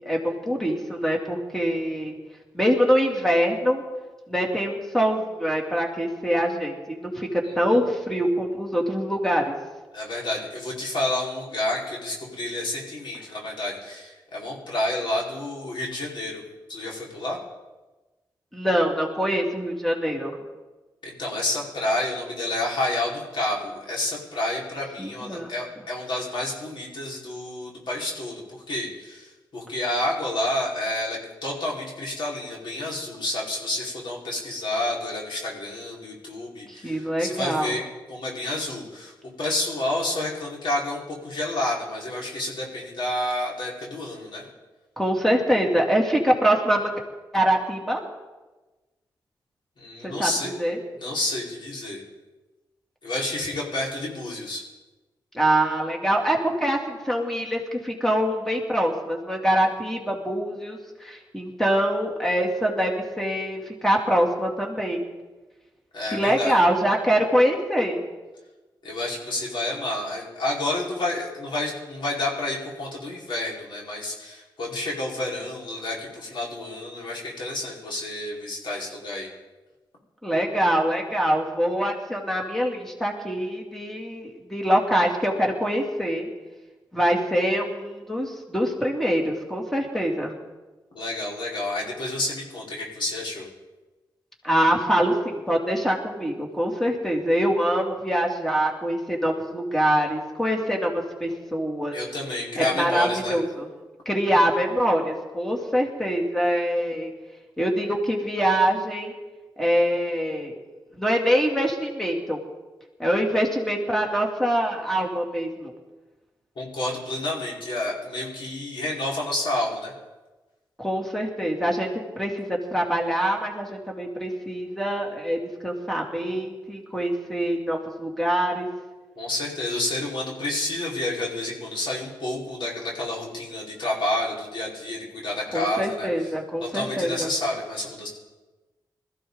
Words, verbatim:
É bom por isso, né? Porque mesmo no inverno, né, tem um solzinho aí para aquecer a gente. Não fica tão frio como os outros lugares. É verdade. Eu vou te falar um lugar que eu descobri recentemente, na verdade. É uma praia lá do Rio de Janeiro. Tu já foi por lá? Não, não conheço o Rio de Janeiro. Então, essa praia, o nome dela é Arraial do Cabo. Essa praia, para mim, é uma, da- Não. é, é uma das mais bonitas do, do país todo. Por quê? Porque a água lá, eh, ela é totalmente cristalina, bem azul, sabe? Se você for dar uma pesquisada, olhar no Instagram, no YouTube, Que você vai legal. ver como é bem azul. O pessoal só reclama que a água é um pouco gelada, mas eu acho que isso depende da, da época do ano, né? Com certeza. É, fica próximo a Mangaratiba, Hum, você Não sabe sei, dizer? não sei o que dizer. Eu acho que fica perto de Búzios. Ah, legal. É porque assim são ilhas que ficam bem próximas, Mangaratiba, Búzios. Então, essa deve ser ficar próxima também. Que É verdade. legal, já quero conhecer. Eu acho que você vai amar. Agora não vai, não vai, não vai dar para ir por conta do inverno, né? Mas quando chegar o verão, daqui pro final do ano, eu acho que é interessante você visitar esse lugar aí. Legal, legal. Vou adicionar a minha lista aqui de, de locais que eu quero conhecer. Vai ser um dos, dos primeiros, com certeza. Legal, legal. Aí depois você me conta o que é que você achou. Ah, falo sim, pode deixar comigo, com certeza. Eu amo viajar, conhecer novos lugares, conhecer novas pessoas. Eu também, É criar memórias, né? maravilhoso. Criar memórias, com certeza. É, eu digo que viagem é, não é nem investimento, é um investimento para a nossa alma mesmo. Concordo plenamente. É, meio que renova a nossa alma, né? Com certeza. A gente precisa de trabalhar, mas a gente também precisa é, descansar a mente, conhecer novos lugares. Com certeza, o ser humano precisa viajar de vez em quando, sair um pouco da, daquela rotina de trabalho, do dia a dia, de cuidar da Com casa, né? certeza, com Totalmente certeza. necessário essa mudança.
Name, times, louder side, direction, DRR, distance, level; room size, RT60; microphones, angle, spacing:
voice 1, 0.0-2.1 2.5-3.8 4.3-9.6 18.5-20.3 25.0-25.5 36.7-37.8 45.0-47.0 47.3-48.0 50.0-50.8 55.3-65.0 66.1-68.0 80.2-86.3 86.9-90.3 94.4-102.0 102.6-103.7 104.0-107.1 107.6-109.1 109.6-110.6 111.0-112.4 113.0-115.7 120.8-121.9 122.2-128.7 135.5-137.3, equal, 5° left, 0 dB, 3.0 m, -24 dB
voice 2, 9.9-16.4 16.7-17.4 21.0-39.1 39.4-44.4 49.8-50.5 50.9-52.0 53.0-54.6 65.9-66.6 68.8-79.3 90.9-93.5 101.9-103.4 116.6-119.9 129.2-136.1 136.6-138.1, left 1 dB, 75° left, -3 dB, 4.9 m, -29 dB
21.0 x 15.0 x 4.1 m, 1.2 s
cardioid pair, 60°, 8 cm